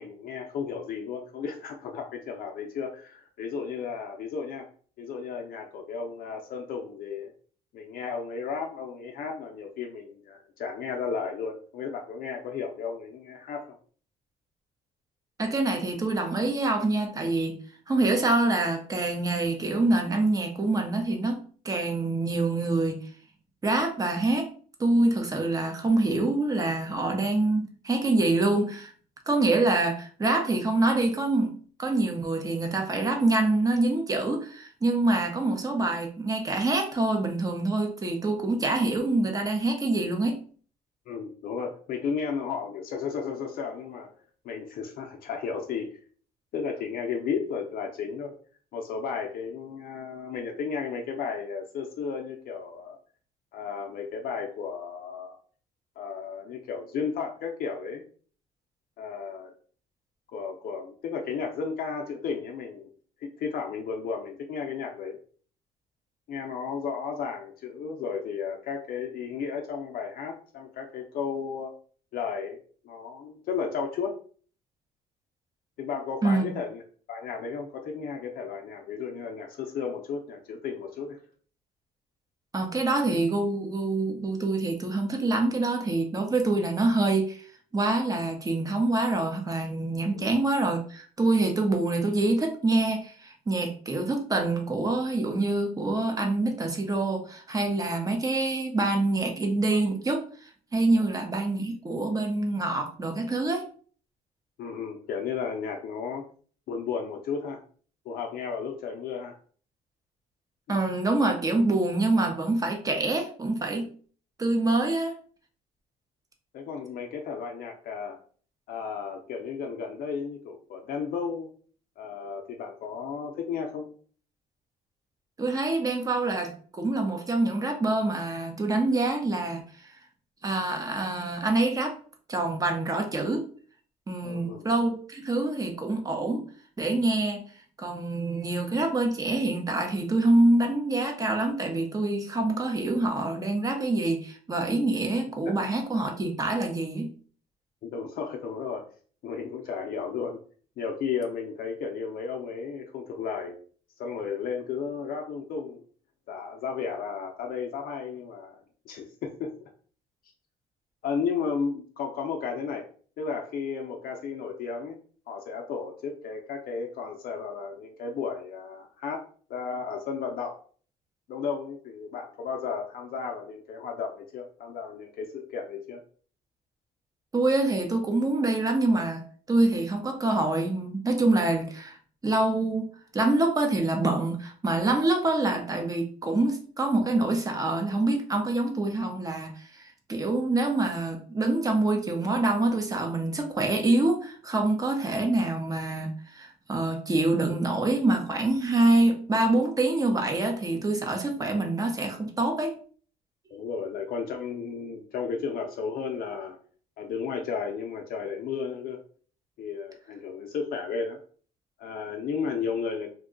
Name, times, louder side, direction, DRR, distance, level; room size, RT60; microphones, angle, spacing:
voice 1, 0.0-4.6 5.0-7.3 7.7-13.8 41.1-44.1 44.4-46.0 46.5-48.3 48.7-53.0 53.5-55.4 56.0-58.0 59.0-59.5 60.3-62.9 63.2-65.2 66.3-71.7 72.1-72.6 72.8-74.1 75.8-76.8 77.1-81.2 90.1-90.3 104.6-106.3 106.7-107.6 108.1-109.4 116.5-118.2 118.7-121.5 122.0-123.9 134.2-134.7 147.8-148.9 149.2-150.4 150.8-153.6 154.0-155.8 156.3-158.6 158.9-159.7 161.0-162.8 163.2-165.0 165.3-169.2 169.5-170.6 171.3-176.0 201.4-201.5 203.5-206.6 207.0-209.0 209.6-211.2 211.8-213.1, left 6 dB, 60° left, 1 dB, 0.5 m, -34 dB
voice 2, 15.4-17.6 17.9-23.0 23.6-24.5 24.8-28.9 29.3-40.4 76.2-76.5 82.5-87.4 87.7-100.2 100.7-103.7 110.7-113.9 114.4-115.1 125.4-129.6 130.4-131.9 132.3-133.5 134.1-136.5 136.8-137.4 137.8-147.1 177.3-179.2 179.5-182.0 182.2-189.8 190.1-202.7, right 2 dB, 20° right, 4 dB, 0.7 m, -26 dB
2.6 x 2.2 x 3.7 m, 0.44 s
cardioid pair, 110°, 17 cm